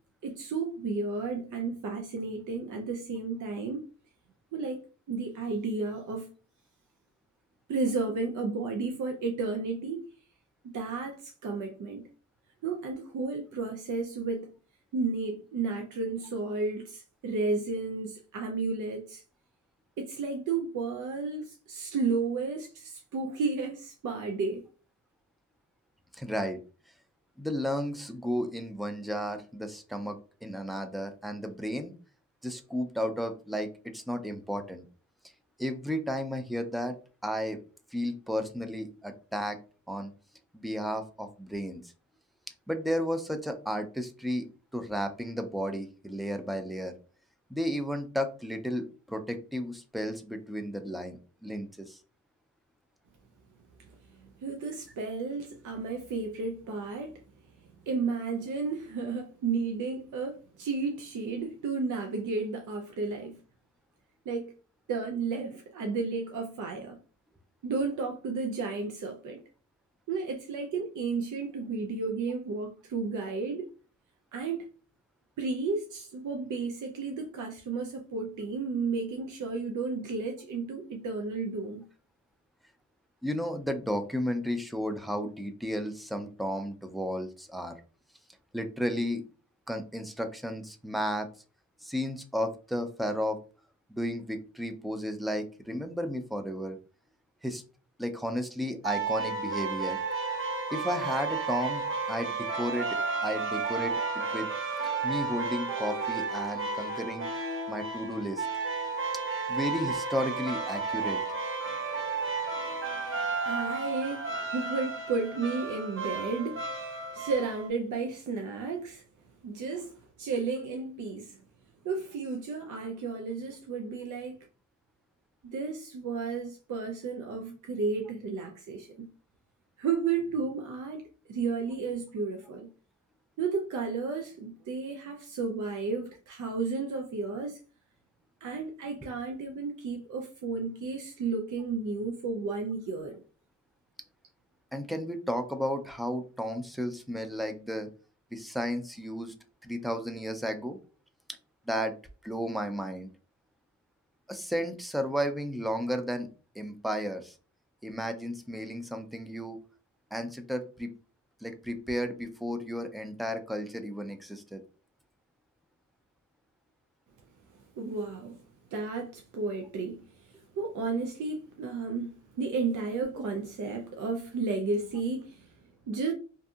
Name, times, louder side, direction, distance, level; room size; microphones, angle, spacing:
voice 1, 0.2-3.9 4.5-4.8 5.1-6.3 7.7-10.0 10.6-12.1 12.6-14.5 14.9-19.2 20.0-24.6 54.2-57.2 57.6-63.4 64.3-64.5 64.9-67.0 67.6-69.4 70.1-73.7 74.3-74.7 75.4-81.9 113.4-119.0 119.4-121.4 121.8-124.4 125.4-129.1 129.8-132.7 133.4-137.6 138.4-143.2 167.8-168.4 168.7-175.6 175.9-176.1, right 4 dB, 80° right, 0.5 m, -33 dB
voice 2, 26.1-26.6 27.4-31.9 32.4-33.7 33.9-34.8 35.6-37.0 37.2-37.6 37.9-39.6 39.9-40.1 40.5-41.9 42.7-46.9 47.5-52.0 83.2-87.8 88.5-89.2 89.7-91.3 91.8-93.4 93.9-96.8 97.4-97.6 98.0-100.0 100.7-101.8 102.1-102.9 103.2-104.5 105.0-107.3 107.7-108.5 109.5-111.2 144.7-147.9 148.3-149.3 149.6-150.8 151.7-151.9 152.2-153.1 154.3-157.3 157.8-159.6 160.1-160.9 161.4-164.6, equal, ahead, 0.3 m, -33 dB
sound 1, 98.8-117.7, right 4 dB, 45° right, 0.7 m, -33 dB
2.6 x 2.6 x 2.3 m
wide cardioid pair, 105°, 30 cm